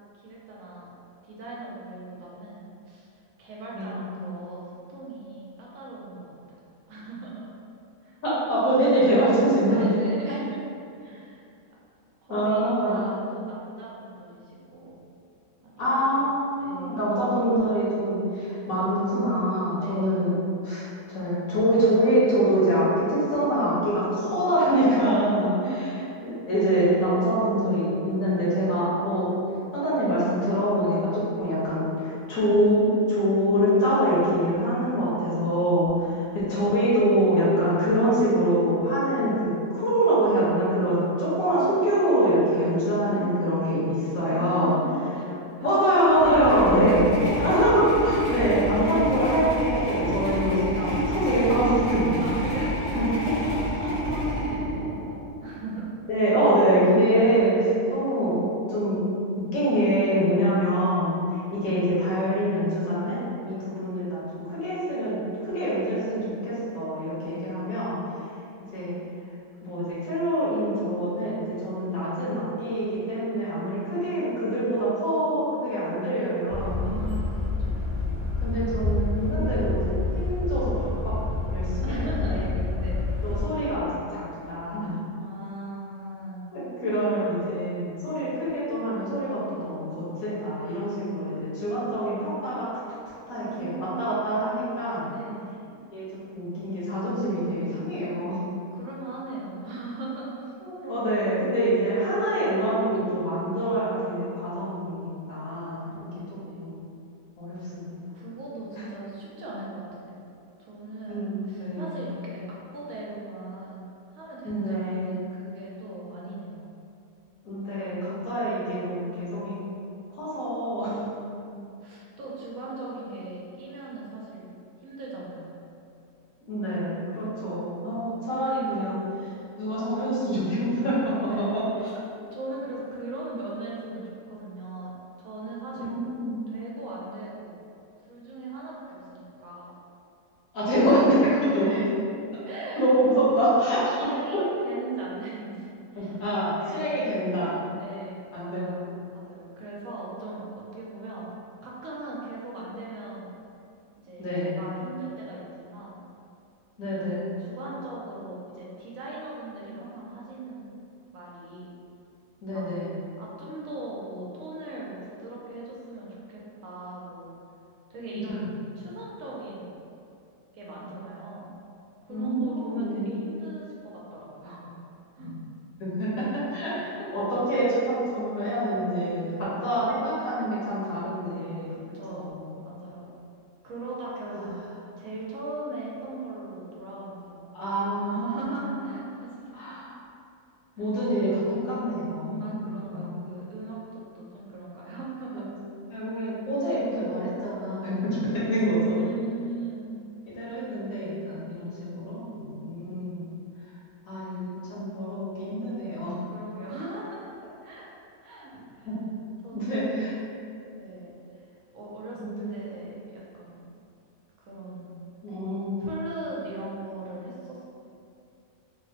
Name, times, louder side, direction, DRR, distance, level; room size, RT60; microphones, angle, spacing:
voice 1, 0.2-0.9 1.2-3.1 3.4-7.5 8.0-8.2 9.7-10.7 11.0-11.5 12.2-15.0 15.6-15.7 16.0-16.3 16.6-17.1 19.8-20.2 25.4-26.1 29.1-29.2 36.0-36.4 43.1-43.6 44.3-45.7 46.3-46.9 47.3-47.4 52.2-52.8 53.5-55.9 67.2-67.4 76.8-78.1 81.8-82.5 82.8-83.0 85.2-86.5 93.3-94.1 95.1-95.5 98.7-100.5 100.8-100.9 102.9-103.1 105.8-106.6 107.6-107.7 108.1-110.2 110.6-116.8 120.7-124.5 124.8-125.6 127.1-127.2 127.9-128.1 131.3-132.0 132.3-136.1 136.5-137.6 138.1-139.7 140.6-140.7 141.5-142.0 142.4-142.9 143.7-146.1 146.5-147.0 147.8-151.3 151.6-153.3 154.0-156.0 156.8-160.7 161.1-161.7 162.5-162.7 163.2-167.4 167.9-168.5 168.8-169.7 170.5-171.5 172.1-174.7 175.2-175.3 176.7-176.9 181.7-183.1 183.6-184.5 185.0-187.7 188.0-189.9 190.8-190.9 192.4-195.5 199.0-199.9 202.5-203.1 206.2-207.3 207.6-207.9 208.2-208.9 209.4-209.9 210.7-211.2 211.7-212.2 212.5-213.6 214.4-215.0 215.8-217.6, right 2 dB, 85° right, -5 dB, 1.1 m, -39 dB
voice 2, 8.2-9.9 12.3-13.1 15.8-20.3 20.6-25.5 26.2-29.3 29.7-44.7 45.6-47.1 47.4-52.2 52.9-53.4 56.1-59.0 59.4-68.0 68.7-68.9 69.6-76.8 78.4-81.1 81.5-82.6 83.2-85.0 86.5-92.7 93.1-95.1 95.9-98.4 100.6-106.1 106.5-106.8 107.4-108.0 111.0-112.1 114.4-115.1 117.4-119.6 120.1-121.0 126.5-129.0 129.6-131.2 135.8-136.4 140.5-141.7 142.8-143.8 144.3-144.4 146.0-147.6 148.3-148.7 154.2-154.6 156.8-157.4 162.4-162.9 168.3-168.4 172.1-173.1 175.2-175.3 175.8-181.7 182.1-182.3 184.3-184.5 187.5-188.4 189.6-189.9 190.8-193.1 195.3-195.4 195.9-199.0 200.3-203.3 204.1-206.1 208.8-209.0 209.5-210.1 212.1-212.5 215.2-215.8, right 1 dB, 90° left, -8 dB, 1.4 m, -25 dB
sound 1, 46.1-55.5, equal, 65° left, 1.3 m, -29 dB
sound 2, 76.5-83.5, left 3 dB, 60° right, 1.0 m, -28 dB
3.4 x 2.0 x 2.6 m, 2.5 s
omnidirectional pair, 1.4 m